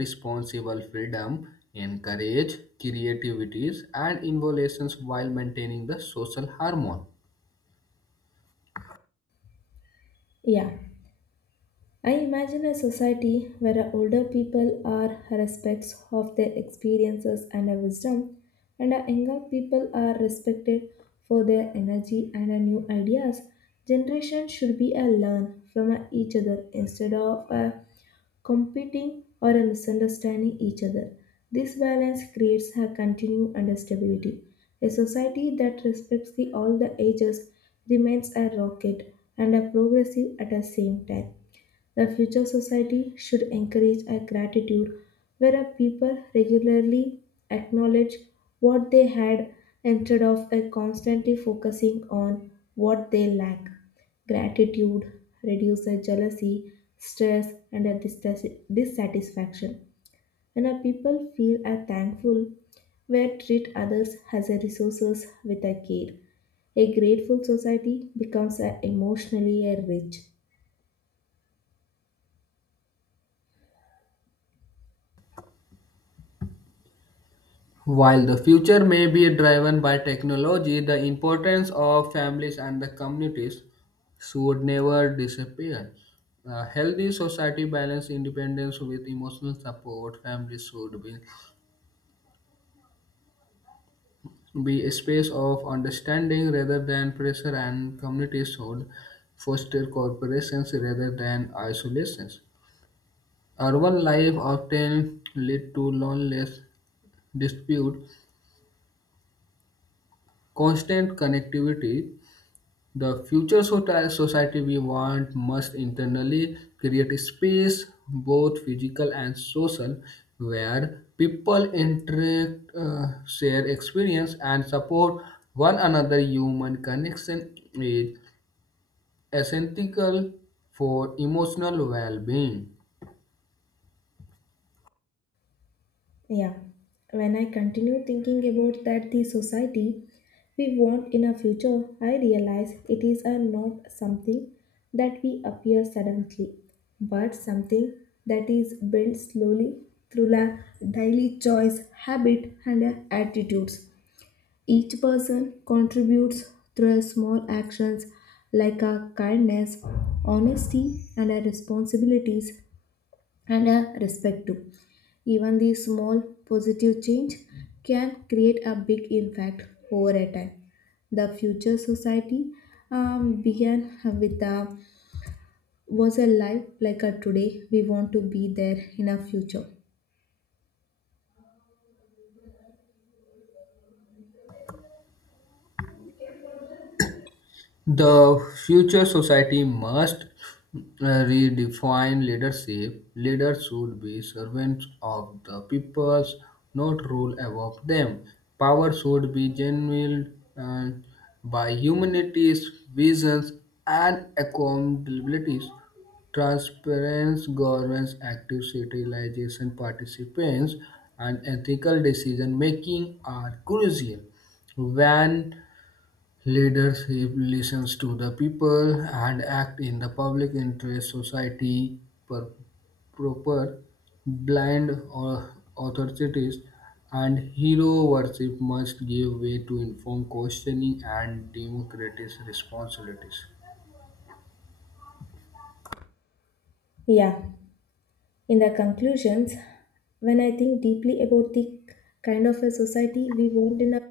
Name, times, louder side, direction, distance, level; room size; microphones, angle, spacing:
voice 1, 0.0-1.4 1.7-7.0 8.9-9.0 77.9-83.6 84.2-85.9 86.4-91.5 94.5-99.1 99.5-102.4 103.6-105.1 105.3-106.6 107.3-108.0 110.6-112.1 112.9-120.9 121.2-127.4 127.7-128.1 129.3-130.3 130.8-132.6 184.7-184.8 185.8-185.9 187.0-187.1 187.5-196.3 196.7-198.2 198.6-200.3 200.6-201.0 201.4-203.5 203.9-205.8 206.3-214.2 214.8-215.5 216.5-221.9 222.3-222.5 223.2-223.7 224.3-225.5 225.8-226.6 227.1-233.7 235.6-235.7, left 3 dB, 10° left, 1.2 m, -24 dB
voice 2, 10.4-11.0 12.0-18.4 18.8-20.9 21.3-23.5 23.9-27.8 28.4-31.2 31.5-34.4 34.8-37.4 37.9-39.1 39.4-41.3 42.0-45.0 45.4-47.2 47.5-48.2 48.6-49.5 49.8-53.8 54.3-55.1 55.4-56.6 57.0-59.8 60.6-62.6 63.1-66.2 66.8-70.2 136.3-136.7 137.1-140.1 140.6-144.5 144.9-146.5 147.0-147.9 148.3-149.8 150.1-153.8 154.7-156.5 156.8-162.5 163.5-164.8 165.3-170.5 171.1-175.3 175.9-179.8 183.6-183.7 184.5-184.7 185.9-187.0 237.1-237.7 238.5-239.8 240.2-241.8 242.2-244.0, left 7 dB, 35° left, 0.6 m, -24 dB
15.5 x 8.3 x 2.5 m
cardioid pair, 90°, 30 cm